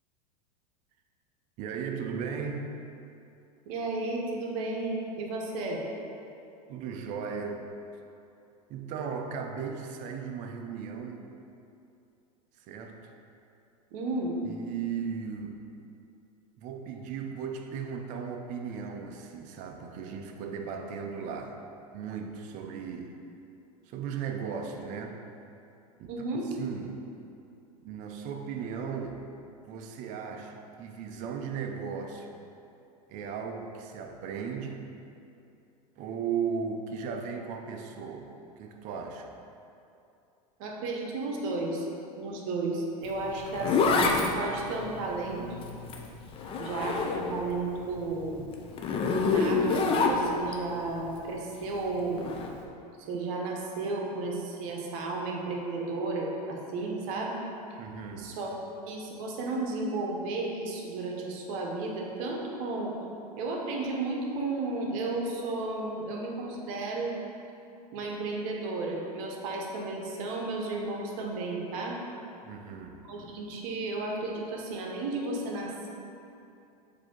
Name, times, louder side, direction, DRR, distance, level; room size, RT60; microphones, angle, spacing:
voice 1, 1.6-2.8 6.7-7.7 8.7-11.2 12.7-13.1 14.4-15.6 16.6-21.6 21.9-23.2 23.9-25.2 26.0-26.1 26.6-27.1 27.8-29.3 29.6-32.3 33.1-34.9 36.0-38.3 38.6-39.4 57.8-58.4 72.4-73.0, right 6 dB, 40° right, 4 dB, 0.4 m, -36 dB
voice 2, 3.7-5.8 13.9-14.4 26.1-26.5 40.6-41.8 42.2-45.5 46.6-48.5 49.3-52.2 53.1-57.4 58.2-58.6 58.9-62.9 63.4-67.1 67.9-72.1 73.1-75.9, right 3 dB, 60° right, -1 dB, 0.8 m, -33 dB
Zipper (clothing), 43.1-47.5 47.9-50.6 52.2-52.5, left 4 dB, 30° left, 0.4 m, -27 dB
4.2 x 2.7 x 4.3 m, 2.7 s
hypercardioid pair, 105°, 20 cm